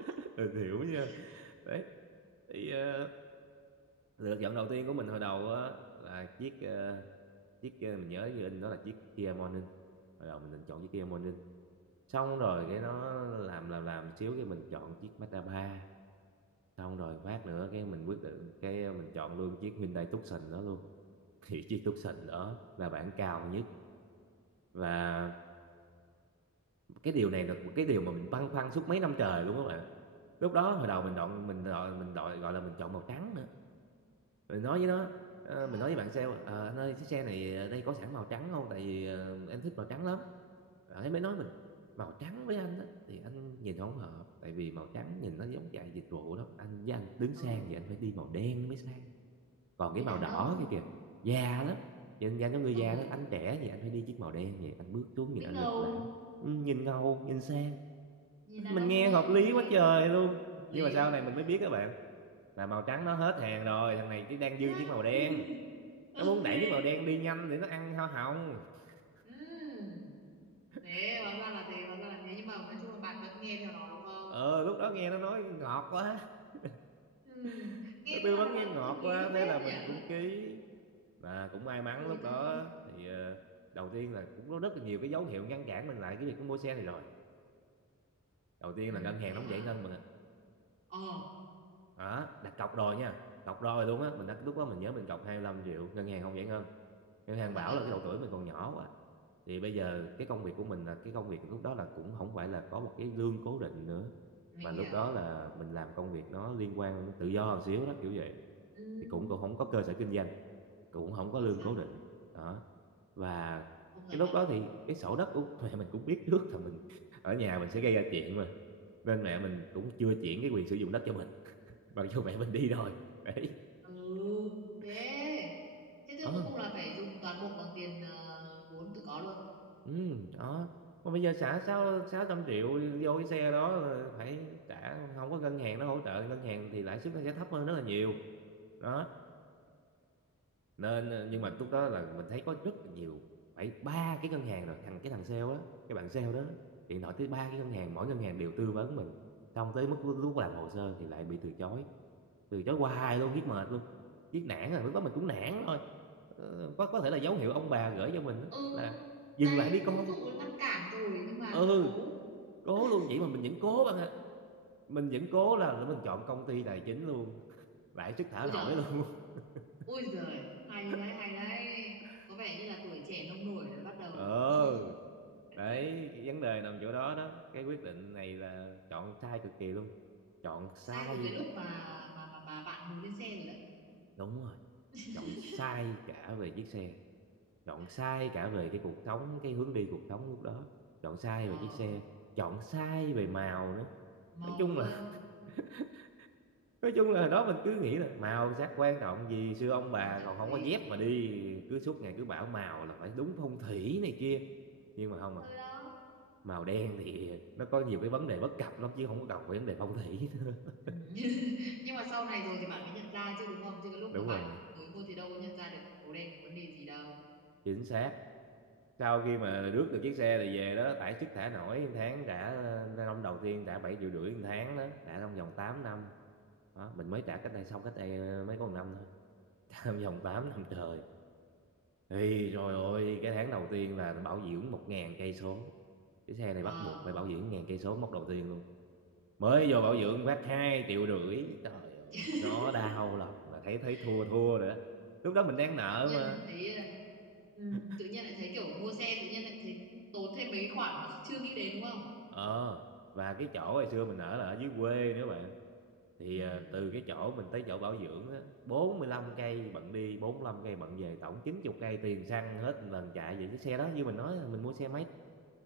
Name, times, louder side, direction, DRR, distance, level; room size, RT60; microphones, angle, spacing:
voice 1, 0.2-1.8 2.5-3.1 4.2-7.0 7.6-9.7 10.2-11.4 12.1-15.8 16.8-20.8 21.4-23.6 24.7-25.3 27.0-29.8 30.4-33.5 34.5-35.1 35.4-40.2 40.9-41.5 42.0-49.1 49.8-50.8 51.2-51.8 52.2-55.9 56.4-57.8 58.6-60.4 60.7-61.9 62.6-65.4 66.2-68.9 70.7-70.8 74.3-76.3 76.6-76.8 77.4-77.8 78.1-80.6 81.2-83.4 83.7-87.0 88.6-90.0 92.0-93.2 93.5-96.7 97.3-98.9 99.5-104.1 104.6-108.4 109.1-110.3 110.9-112.0 112.3-112.6 113.2-113.6 114.1-117.0 117.2-118.5 119.0-122.9 123.3-123.5 124.9-125.0 126.2-126.5 129.9-130.7 131.0-138.2 138.8-139.1 140.8-143.2 143.6-145.6 145.9-146.6 146.9-149.1 149.6-151.9 152.5-153.8 154.3-155.8 156.4-158.9 159.4-160.1 161.5-161.9 162.6-164.1 164.9-167.4 167.9-169.1 170.9-171.0 174.1-174.9 175.6-179.9 180.4-181.3 184.2-184.6 185.1-187.0 187.7-190.7 191.0-192.0 192.4-193.9 194.4-195.0 195.5-196.3 196.8-204.4 205.0-205.5 206.4-210.7 214.1-214.6 217.7-218.1 219.0-226.1 226.8-229.1 229.7-231.0 232.1-235.7 236.3-238.6 239.4-242.2 242.4-244.8 245.2-246.4 247.7-247.8 252.3-252.8 253.1-255.5 256.2-265.0, right 6 dB, 65° right, 8 dB, 0.4 m, -35 dB
voice 2, 35.6-35.9 47.4-47.6 49.9-50.7 52.7-53.1 55.4-56.0 58.4-59.7 60.7-61.1 64.6-65.6 66.1-66.8 69.2-70.2 70.8-74.4 77.2-80.0 81.7-82.6 88.9-89.7 90.9-91.2 97.4-98.0 104.5-105.1 108.7-109.2 111.4-111.7 113.9-114.3 123.8-124.6 124.8-125.5 126.1-129.4 141.3-141.6 158.5-159.0 159.4-162.1 162.7-163.0 168.4-168.7 169.9-172.0 172.3-174.3 174.6-174.7 175.5-175.8 180.9-183.6 184.9-185.7 187.8-188.0 191.5-191.8 194.3-195.0 200.0-200.8 205.4-205.9 210.8-217.1 236.6-237.0 242.1-242.9 243.9-244.2 245.9-246.9 247.5-252.0 256.3-256.7, right 2 dB, 30° right, -6 dB, 2.8 m, -41 dB
21.0 x 14.5 x 3.0 m, 2.2 s
head